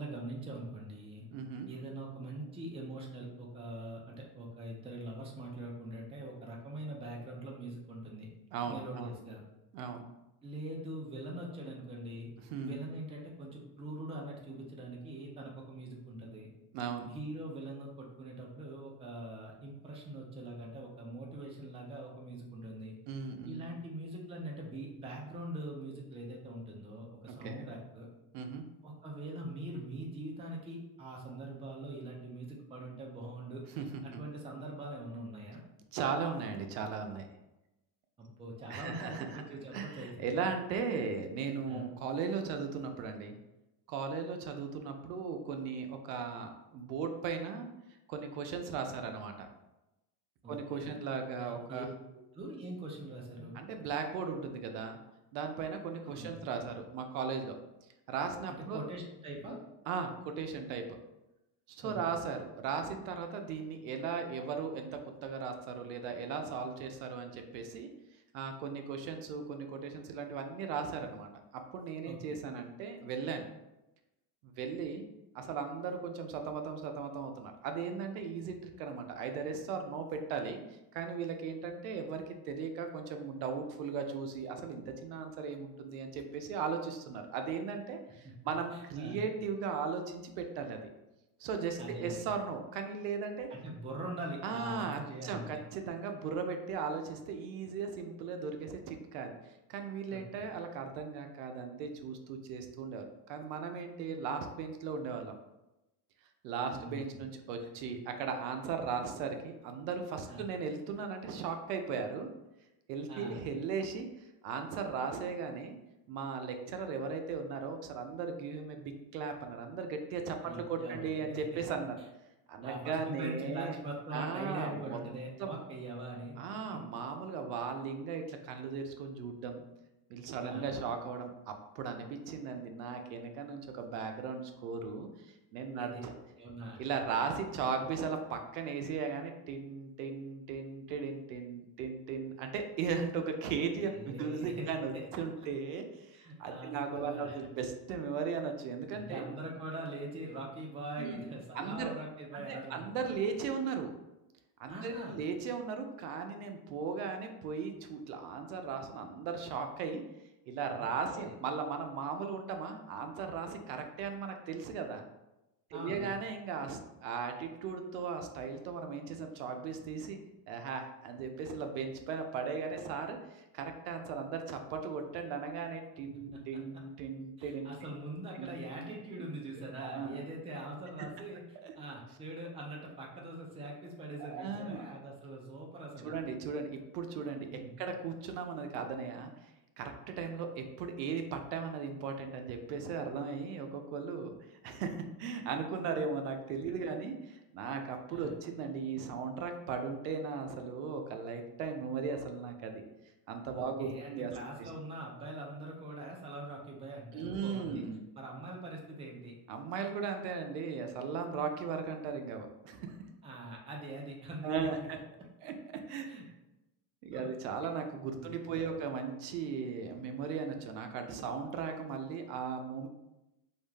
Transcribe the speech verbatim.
గమనించామనుకోండి. హుహు. ఏదైనా ఒక మంచి ఎమోషనల్ ఒక అంటే ఒక ఇద్దరు లవర్స్ మాట్లాడుకుంటుంటే ఒక రకమైన బ్యాక్‌గ్రౌండ్‌లో మ్యూజిక్ ఉంటుంది. అవును. అవును. మెలోడియస్‌గా. అవును. లేదు విలన్ వచ్చాడనుకోండి. హ్మ్. విలన్ ఏంటంటే కొంచెం క్రూరుడు అన్నట్టు చూపించడానికి తనకొక మ్యూజిక్ ఉంటది. అవును. హీరో విలన్ కొట్టుకునేటప్పుడు ఒక ఇంప్రెషన్ వచ్చేలాగా అంటే ఒక మోటివేషన్ లాగా ఒక మ్యూజిక్ ఉంటుంది. హ్మ్. హ్మ్. ఇలాంటి మ్యూజిక్‌లన్నీ అంటే బీ బ్యాక్‌గ్రౌండ్ మ్యూజిక్ ఏదైతే ఉంటుందో ఒక ఓకే. సౌండ్ ట్రాక్ హుహు. ఒకవేళ మీరు మీ జీవితానికి ఆ సందర్భాల్లో ఇలాంటి మ్యూజిక్ పడుంటే బావుండు. అటువంటి సందర్భాలేమన్నా ఉన్నాయా? చాలా ఉన్నాయండి. చాలా ఉన్నాయి. అబ్బో! చాలా ఉన్నాయంటే కొంచెం చెప్పొచ్చయితే. ఎలా అంటే నేను ఆ! కాలేజ్‌లో చదువుతున్నప్పుడండి. కాలేజ్‌లో చదువుతున్నప్పుడు కొన్ని ఒక బోర్డ్ పైన కొన్ని క్వెషన్స్ రాసారనమాట. కొన్ని ఓకే. క్వెషన్‌లాగా అంటే ఒక ఏ బోర్డు ఏం క్వెషన్ రాసారు? అంటే బ్లాక్ బోర్డ్ ఉంటుంది కదా! దాని పైన కొన్ని క్వెషన్స్ అవునండి. రాసారు మా కాలేజ్‌లో. అంటే రాసినప్పుడు కొటేషన్ టైపా? ఆ! Quotation type. So, okay. రాసారు. రాసిన తర్వాత దీన్ని ఎలా ఎవరు ఎంత కొత్తగా రాస్తారు లేదా ఎలా సాల్వ్ చేస్తారు అని చెప్పేసి ఆహ్, కొన్ని క్వెషన్స్, కొన్ని కొటేషన్స్ ఇలాంటివన్నీ రాసారనమాట. అప్పుడు నేనేం ఓకే. చేశానంటే వెళ్ళాను. వెళ్ళి అసలందరూ కొంచెం సతమతం, సతమతం అవుతున్నారు. అదేందంటే ఈజీ ట్రిక్ అనమాట. ఐదర్ యెస్ ఆర్ నో పెట్టాలి. కానీ వీళ్ళకేంటంటే ఎవరికీ తెలియక కొంచెం డౌట్‌ఫుల్‌గా చూసి అసలు ఇంత చిన్న ఆన్సర్ ఏముంటుంది అని చెప్పేసి ఆలోచిస్తున్నారు. అదేందంటే మనం ఆ! క్రియేటివ్‌గా ఆలోచించి పెట్టాలది. సో, జస్ట్ యెస్ అదేలెండి. ఆర్ నో కానీ లేదంటే అంటే బుర్రుండాలి. ఆ! ఆ ఆన్సర్ అచ్చం చేయాలంటే. ఖచ్చితంగా బుర్ర పెట్టి ఆలోచిస్తే ఈజీగా, సింపుల్‌గా దొరికేసే చిట్కా అది. కానీ వీళ్ళేంటే ఓకే. ఆళ్ళకర్థం గాక అదంతే చూస్తూ చేస్తూ ఉండేవాళ్ళు. కానీ మనమేంటి లాస్ట్ బెంచ్‌లో ఉండేవాళ్ళం. లాస్ట్ బెంచ్ నుంచి ఒచ్చి అక్కడ ఆన్సర్ రాసేసరికి అందరూ ఫస్ట్ ఆ! నేనెళ్తున్నానంటే షాక్ అయిపోయారు. ఎళ్లి ఆ! ఎళ్ళేసి ఆన్సర్ రాసేయగానే మా లెక్చరర్ ఎవరైతే ఉన్నారో ఒకసారి అందరూ give him a big clap అన్నారు. అందరూ గట్టిగా చప్పట్లు ఓకే. కొట్టండి ఓకే. అని చెప్పేసన్నారు. ఆ ఫస్ట్ అనగానే బెంచ్, బ్యాచ్ మొత్తం ఆ! టైడ్ అయిపోయి ఉంటది. మొత్తం అవాక్కయ్యావా అని. ఆ! మామూలుగా వాళ్ళింగా ఇట్లా కళ్ళు తెరుచుకొని చూడడం, వీళ్ళు సడెన్‌గా ఆ! షాక్ అవ్వడం. అప్పుడనిపిచ్చిందండి నాకెనక నుంచి ఒక బ్యాక్‌గ్రౌండ్ స్కోరు నేను ఏది? నడిచి ఏమన్నా ఇలా రాసి చాక్ పీస్ అలా పక్కనేసేయగానే టిన్ టిన్ టిన్ టిడిన్ టిన్ టిన్ టిన్ అంటే ఇలాంటి ఒక కేజీఎఫ్ మ్యూజిక్ గానొచ్చుంటే అది నాకు వన్ ఆఫ్ ది అసలా బెస్ట్ మెమరీ అనొచ్చు. అంటే ఎందుకంటే అందరూ కూడా లేచి 'రాకీ బాయ్' హ్మ్. 'సలాం అందరు రాకీ బాయ్' అంటే అనాలి. అందరు లేచే ఉన్నారు. అందరూ ఆహా! లేచే ఉన్నారు. కానీ నేను పోగానే పోయి చు ఇట్లా ఆన్సర్ రాస్తున్నా. అందరూ షాకయ్యి ఇలా రాసి ఓకే. మళ్ళా మనం మామూలుగుంటామా? ఆన్సర్ రాసి కరెక్టే అని మనకు తెలుసు గదా! అవును. తెలియగానే ఇంగ ఆ స్ ఆ యాటిట్యూడ్‌తో, ఆ స్టైల్‌తో మనం ఏం చేసాం చాక్ పీస్ తీసి ఆహా! అని జెప్పేసి ఇలా బెంచ్ పైన పడేయగానే సారు కరెక్ట్ ఆన్సర్ అందరూ చప్పట్లు కొట్టండి అనగానే టిన్ టిన్ టిన్ టిడిన్ అసలు టిన్ ముందక్కడ టిన్ యాటిట్యూడ్ ఉంది చూసారా? ఆ! ఏదైతే ఆన్సర్ రాసి ఆ! చూడు అన్నట్టు పక్కతో సాక్ పీస్ పడేసారు చూసారా? ఆ! అదసలు సూపరసల. చూడండి. చూడండి. ఇప్పుడు చూడండి. హ్మ్. ఎక్కడ కూర్చున్నామన్నది కాదన్నయ్య. కరెక్ట్ టైమ్‌లో ఎప్పుడు ఏది పట్టామన్నది ఇంపార్టెంట్ అని జెప్పేసి అర్థమయ్యి ఒక్కొక్కళ్ళు అనుకున్నారేమో నాకు తెలీదు గానీ, నాకప్పుడు ఆ! వచ్చిందండి. ఈ సౌండ్ ట్రాక్ పడుంటేనా అసలు ఒక లైఫ్ టైమ్ మెమరీ అసలు నాకది. అంత బాగా ఓకే. అంటే గుర్తుంది ఆ క్లాస్‌లో సిట్యుయేషన్. ఉన్న అబ్బాయిలందరూ కూడా 'సలాం రాకీ భాయ్' అంటారు. బావుంది. హ్మ్. మరి అమ్మాయిల పరిస్థితేంటి? అమ్మాయిలు కూడా అంతే అండి. సల్లాం రాకీ వరకు అంటారింక. ఆ! అది. అది. అందుకే. ఆ! ఇగ అది ఓకే. చాలా నాకు ఓకే. గుర్తుండిపోయే ఒక మంచి మెమరీ అనొచ్చు. నాకటు సౌండ్ ట్రాక్ మళ్ళీ ఆ మూమెంట్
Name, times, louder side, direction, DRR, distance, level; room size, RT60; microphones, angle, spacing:
voice 1, 0.0-1.3 1.7-8.3 8.7-9.4 10.4-12.3 12.6-16.5 17.1-23.0 23.5-28.1 28.8-33.6 34.0-35.6 38.2-40.3 41.7-41.9 50.4-51.0 51.4-51.9 52.3-53.6 56.0-56.4 58.5-59.6 61.8-62.0 72.0-72.2 88.7-89.3 91.8-92.3 93.5-95.6 100.1-100.5 106.7-107.2 110.3-110.5 113.1-113.4 120.4-121.6 122.6-126.4 126.7-126.8 130.4-130.7 135.7-136.0 136.4-136.8 143.7-145.0 145.4-145.5 146.1-147.5 148.9-152.8 154.7-155.2 160.8-161.3 165.7-166.2 176.3-176.6 177.4-186.1 187.5-187.8 198.1-198.3 203.5-207.8 208.1-209.3 213.2-214.9 216.1-216.3 217.1-217.3 218.2-218.8, right 1 dB, 15° right, -1 dB, 0.4 m, -43 dB
voice 2, 1.3-1.7 8.5-9.2 9.7-10.0 12.5-12.8 16.7-17.1 23.1-23.7 27.3-27.6 28.3-28.7 33.8-34.2 35.9-37.3 38.7-39.4 39.7-43.4 43.9-47.7 48.1-49.5 50.5-51.9 53.5-55.0 55.3-57.6 58.1-58.8 59.9-61.0 61.7-67.9 68.3-73.4 74.4-75.1 75.3-90.8 91.4-93.5 94.4-99.3 99.7-105.3 106.4-112.3 112.9-115.8 116.1-122.0 122.5-123.8 124.1-125.0 125.4-125.6 126.4-129.6 130.1-135.1 135.5-136.2 136.8-149.3 151.0-151.2 151.5-151.9 152.3-153.9 154.6-160.0 160.5-165.1 165.7-170.2 170.5-177.7 178.3-178.5 178.8-178.9 179.2-179.3 179.8-180.2 181.6-181.7 184.2-184.8 186.0-187.5 187.8-189.5 189.8-194.3 194.6-202.8 203.3-204.7 207.1-208.0 209.5-213.1 214.4-215.0 215.4-216.1 217.0-222.9, right 6 dB, 85° right, 6 dB, 0.5 m, -37 dB
2.4 x 2.1 x 3.1 m, 0.96 s
supercardioid pair, 95°, 48 cm